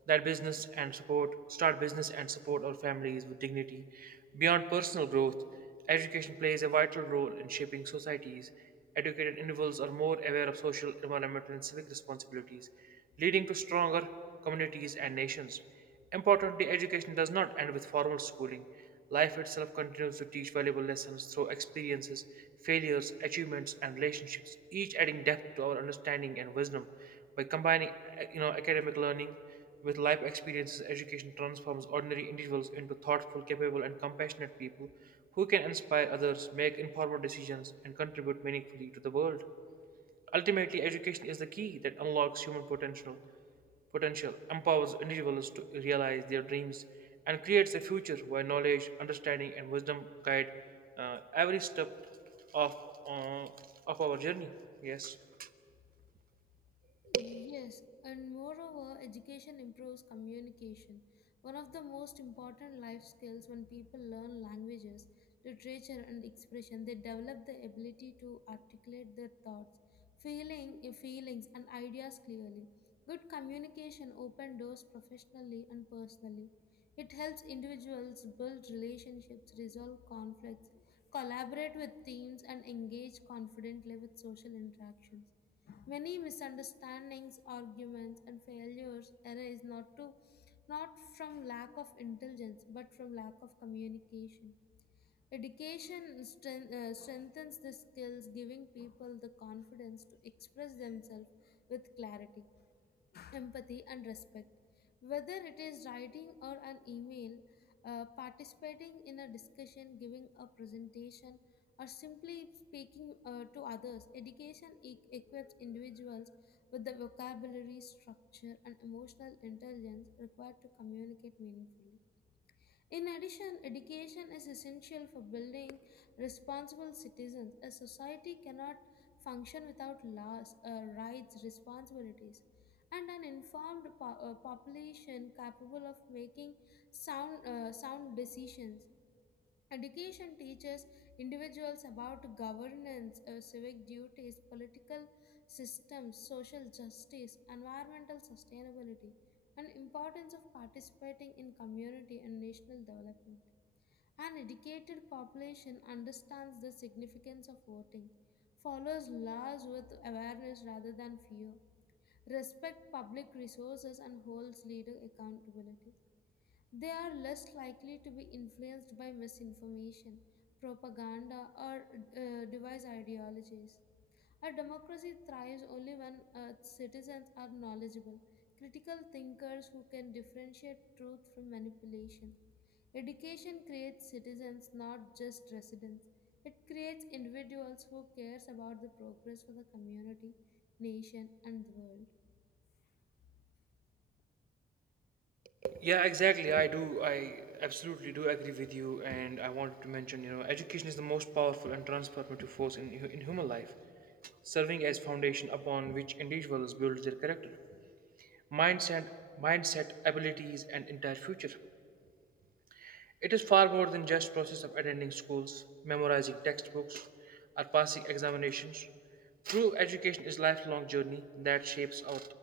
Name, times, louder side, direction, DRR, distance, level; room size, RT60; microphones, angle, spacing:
voice 1, 0.1-5.3 5.9-8.5 9.0-12.6 13.2-14.1 14.4-15.6 16.1-18.6 19.1-29.6 29.8-34.9 35.4-39.4 40.3-43.2 43.9-46.8 47.3-50.5 51.0-51.9 52.5-53.5 53.9-54.5 54.8-55.5 57.1-57.3 195.6-203.7 204.4-207.5 208.2-209.1 209.4-211.6 212.7-218.9 219.4-222.3, right 8 dB, 65° right, 14 dB, 0.9 m, -34 dB
voice 2, 57.1-61.0 61.4-65.0 65.4-69.7 70.2-72.7 73.1-76.5 77.0-85.2 85.7-94.5 95.3-102.5 103.1-104.4 105.0-107.4 107.8-111.4 111.8-122.0 122.6-132.4 132.9-138.8 139.7-149.1 149.6-153.4 154.2-158.1 158.6-161.6 162.1-165.8 166.7-170.2 170.6-173.8 174.4-178.2 178.6-182.4 182.9-186.0 186.4-190.3 190.8-192.1, left 8 dB, 80° left, 15 dB, 0.8 m, -46 dB
28.5 x 15.5 x 9.1 m, 2.2 s
wide cardioid pair, 145°, 16 cm